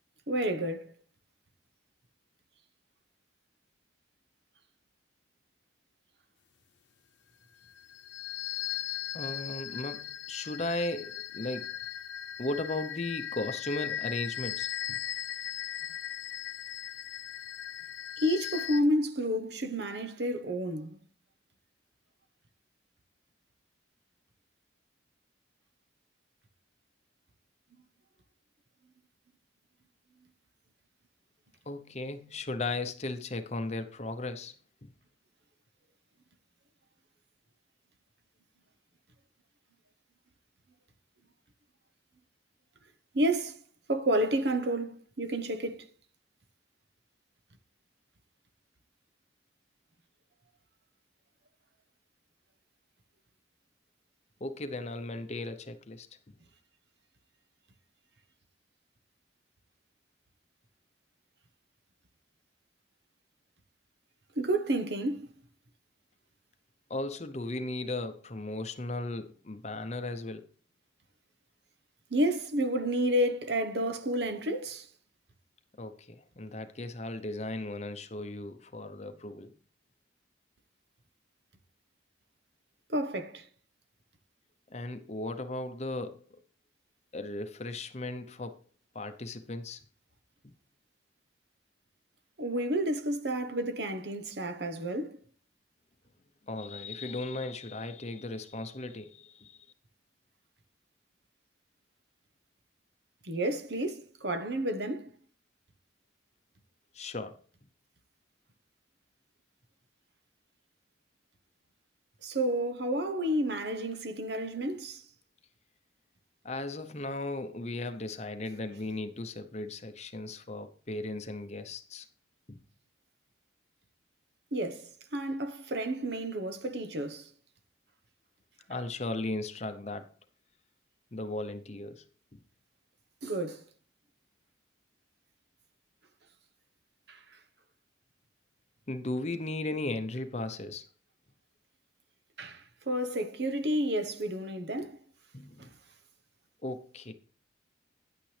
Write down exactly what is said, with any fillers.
Very good. Um, ma'am, should I like? What about the costumer arrangements? Each performance group should manage their own. Okay, should I still check on their progress? Yes, for quality control, you can check it. Okay, then I'll maintain a checklist. Good thinking. Also, do we need a promotional banner as well? Yes, we would need it at the school entrance. Okay, in that case, I'll design one and show you for the approval. Perfect. And what about the refreshment for participants? We will discuss that with the canteen staff as well. All right, if you don't mind, should I take the responsibility? Yes, please coordinate with them. Sure. So, how are we managing seating arrangements? As of now, we have decided that we need to separate sections for parents and guests. Yes, and a front main rows for teachers. I'll surely instruct that the volunteers. Good. Do we need any entry passes? For security, yes, we do need them. Okay.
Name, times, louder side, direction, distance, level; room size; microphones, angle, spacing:
voice 1, 0.3-0.9 18.2-21.0 43.1-43.6 43.9-45.9 64.4-65.3 72.1-74.9 82.9-83.5 92.4-95.2 103.2-105.1 112.2-115.0 124.5-127.3 133.2-133.6 137.1-137.2 142.4-145.0 145.6-145.7, right 1 dB, 60° right, 1.1 m, -30 dB
sound 1, 7.6-18.8, left 11 dB, 70° left, 0.9 m, -38 dB
voice 2, 9.1-11.7 12.4-15.0 31.7-34.5 34.8-34.9 54.4-56.1 66.9-70.4 75.8-79.5 84.7-86.2 87.1-88.6 88.9-89.8 90.4-90.5 96.5-99.7 106.9-107.4 116.4-122.1 122.5-122.6 128.7-130.1 131.1-132.0 132.3-132.4 138.9-140.8 145.3-145.7 146.6-147.1, left 2 dB, 35° left, 0.7 m, -36 dB
9.8 x 9.0 x 3.3 m
head